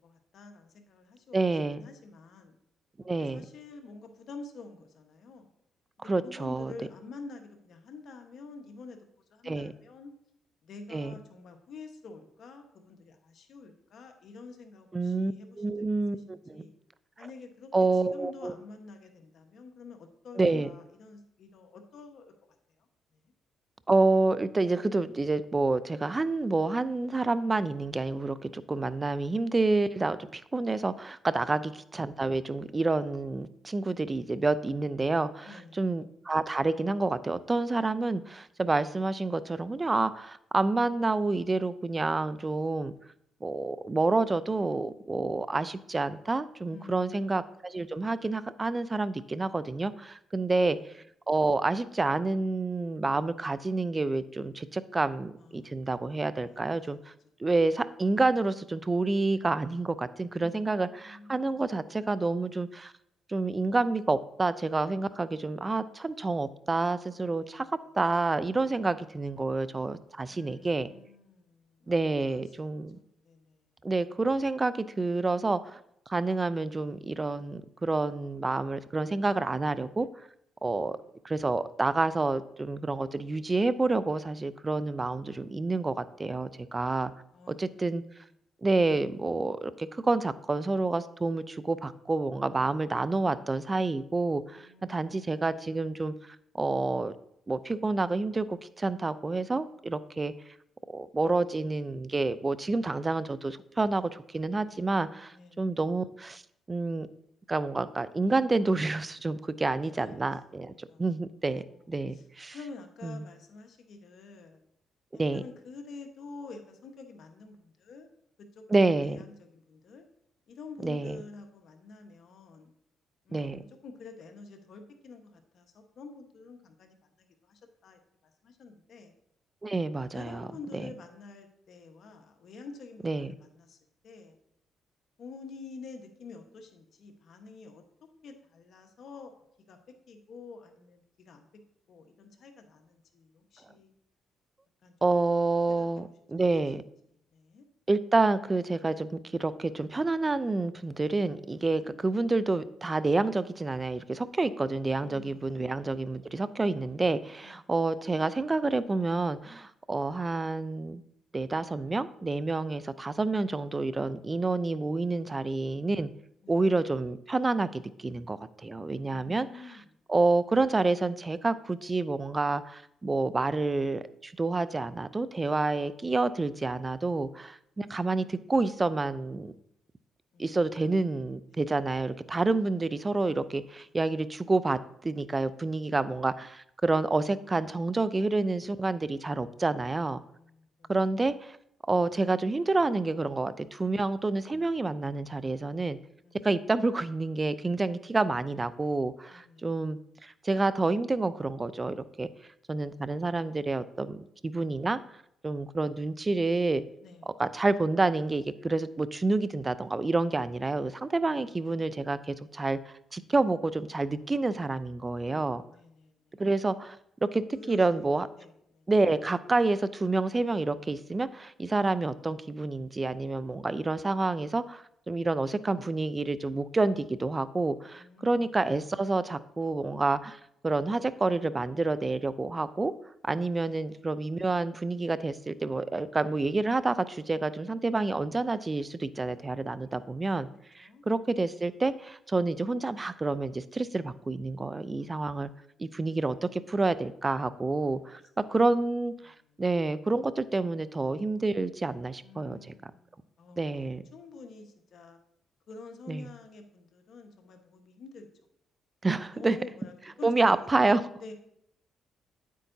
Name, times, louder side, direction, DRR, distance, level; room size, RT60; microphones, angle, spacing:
voice 1, 0.0-1.4 1.7-2.6 3.2-5.5 6.0-9.0 9.3-10.1 10.6-16.7 17.2-17.7 18.1-22.3 22.8-22.9 23.1-23.3 31.4-31.5 35.4-35.8 46.7-47.2 50.5-50.8 55.4-55.8 56.4-56.7 60.4-61.7 67.1-67.7 68.6-68.7 70.3-72.4 72.9-73.7 80.6-81.2 87.3-88.2 94.5-95.1 105.3-105.8 109.9-111.0 111.5-111.8 112.1-112.2 112.5-114.6 115.1-118.1 118.5-118.6 119.0-120.0 120.5-122.7 123.2-129.1 130.1-133.8 134.0-134.4 135.2-137.8 138.2-139.8 140.1-141.4 141.9-143.9 144.8-144.9 145.7-146.3 147.3-147.6 151.6-152.0 155.0-155.7 157.4-157.6 166.4-166.6 169.0-169.9 180.3-180.6 181.5-181.7 183.3-183.6 190.4-190.9 196.2-196.7 199.3-199.8 207.0-207.3 211.2-211.5 215.2-216.4 217.5-217.9 218.1-218.9 227.9-228.5 233.6-234.2 240.8-241.0 245.0-245.6 247.8-248.0 249.2-249.5 252.2-255.2 255.7-258.3 259.3-260.7 261.1-261.3, left 4 dB, 65° left, 5 dB, 1.2 m, -48 dB
voice 2, 1.3-1.8 3.0-3.4 6.1-6.7 9.5-9.7 10.9-11.1 14.9-16.6 17.7-18.5 20.4-20.7 23.9-42.9 43.4-50.8 51.3-57.0 57.4-62.9 63.3-67.7 67.9-70.9 71.9-73.0 73.8-75.8 76.1-80.1 80.6-81.0 81.2-87.1 87.5-88.0 88.6-96.1 96.6-97.2 97.5-100.3 100.9-106.4 106.7-107.1 107.5-112.6 113.0-113.2 115.1-115.4 118.7-119.2 120.8-121.2 123.3-123.6 129.6-130.5 133.0-133.3 145.0-146.8 147.9-161.0 161.3-166.1 166.5-169.5 170.1-179.5 180.4-190.2 190.9-191.6 191.9-196.0 196.4-202.3 202.7-205.0 205.4-206.8 207.4-215.6 216.4-218.3 218.9-232.9 233.3-240.5 240.7-245.5 245.8-252.6 253.6-254.0 256.1-256.3 259.0-259.6 260.2-261.0, right 3 dB, 25° right, 15 dB, 0.4 m, -28 dB
8.9 x 8.4 x 2.7 m, 0.73 s
cardioid pair, 90°, 0 cm